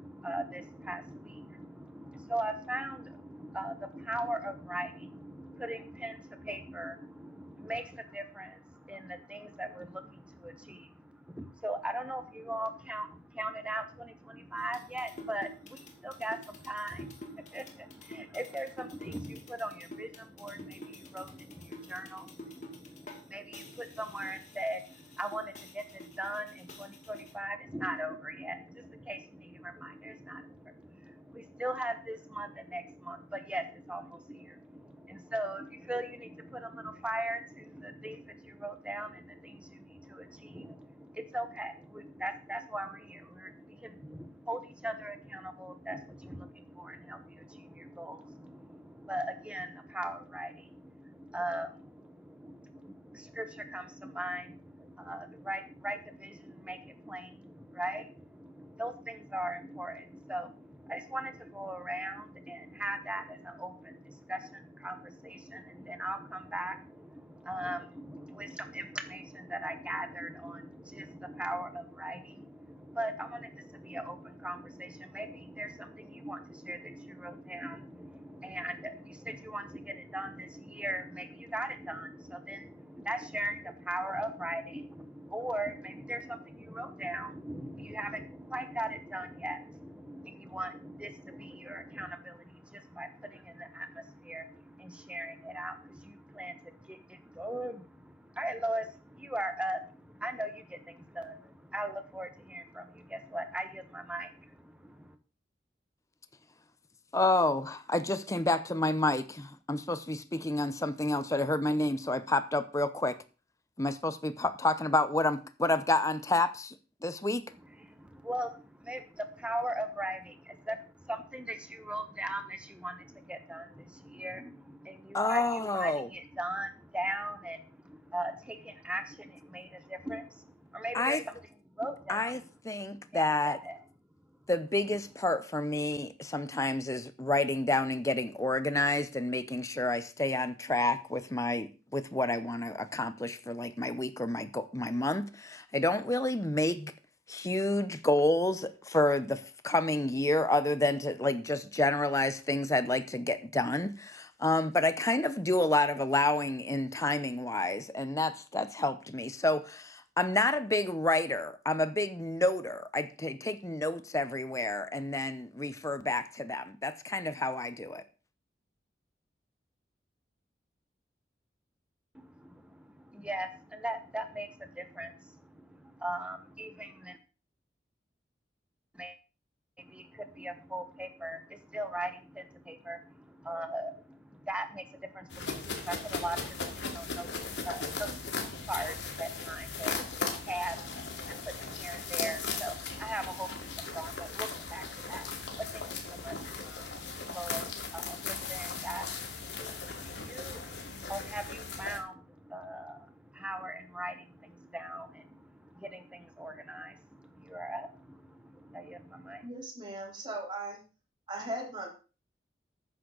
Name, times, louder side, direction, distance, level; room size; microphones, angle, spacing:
voice 1, 0.0-105.2 117.6-131.4 131.7-132.5 133.1-133.8 172.1-177.2 178.9-179.2 179.8-209.4, right 1 dB, 5° right, 1.2 m, -40 dB
sound 1, 14.6-23.2 23.5-27.3, left 1 dB, 45° left, 2.3 m, -49 dB
voice 2, 107.1-113.2 113.8-116.8 117.0-117.5 125.1-126.1 130.9-131.2 132.1-133.6 134.5-146.9 147.3-168.0, left 2 dB, 20° left, 0.7 m, -29 dB
sound 2, 185.3-202.0, left 4 dB, 85° left, 2.6 m, -38 dB
voice 3, 209.4-210.8 211.3-211.9, right 1 dB, 25° right, 3.6 m, -38 dB
13.0 x 9.6 x 4.0 m
head